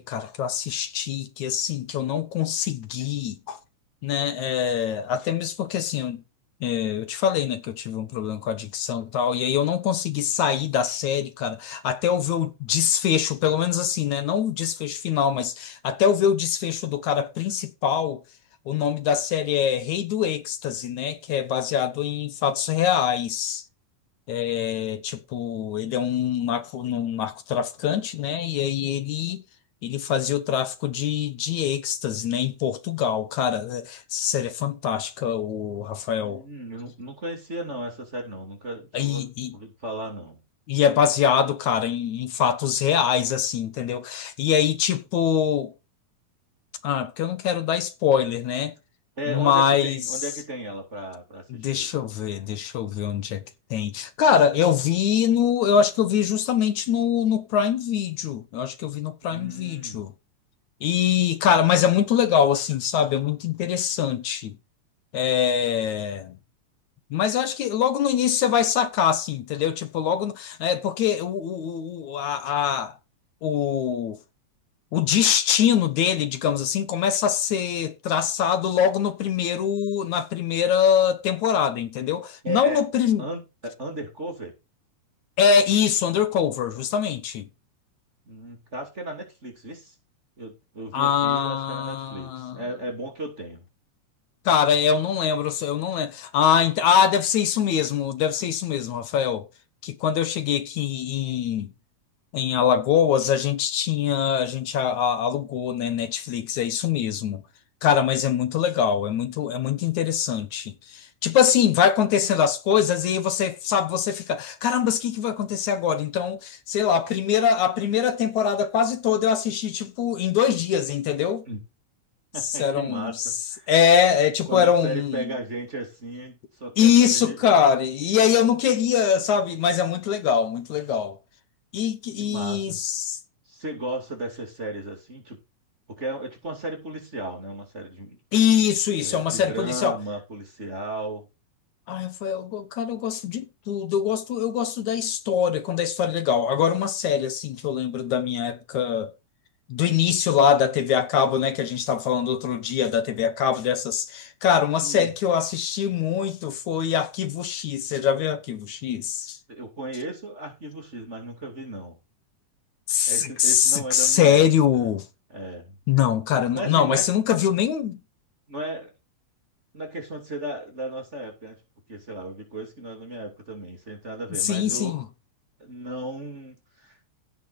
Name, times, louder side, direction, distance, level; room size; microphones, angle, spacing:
voice 1, 0.0-3.6 4.0-6.2 6.6-18.2 18.7-23.6 24.3-29.4 29.8-36.4 38.9-39.5 40.7-45.7 46.8-48.7 49.3-50.2 51.5-53.4 53.7-60.1 60.8-64.6 65.1-66.4 67.1-73.0 73.4-74.2 74.9-83.3 85.4-87.5 90.9-92.6 94.5-99.5 99.8-101.7 102.3-107.4 107.8-121.5 122.4-123.3 123.7-125.2 126.8-131.2 131.7-133.2 138.3-140.0 141.9-149.1 149.7-159.4 162.9-165.0 165.9-168.0 174.4-175.1, left 8 dB, 75° left, 2.5 m, -23 dB
voice 2, 36.2-40.4 49.2-51.9 59.2-60.1 82.4-82.8 83.2-84.5 88.3-89.9 90.4-93.6 121.5-121.6 122.3-123.7 124.5-127.4 132.2-132.8 133.5-135.4 135.9-138.2 139.0-141.3 154.8-155.1 159.5-162.0 163.1-164.5 165.3-165.7 166.5-167.0 168.5-168.9 169.7-171.6 171.9-174.9 175.6-177.1, right 1 dB, 25° right, 2.7 m, -35 dB
16.5 x 6.1 x 4.2 m
omnidirectional pair, 3.5 m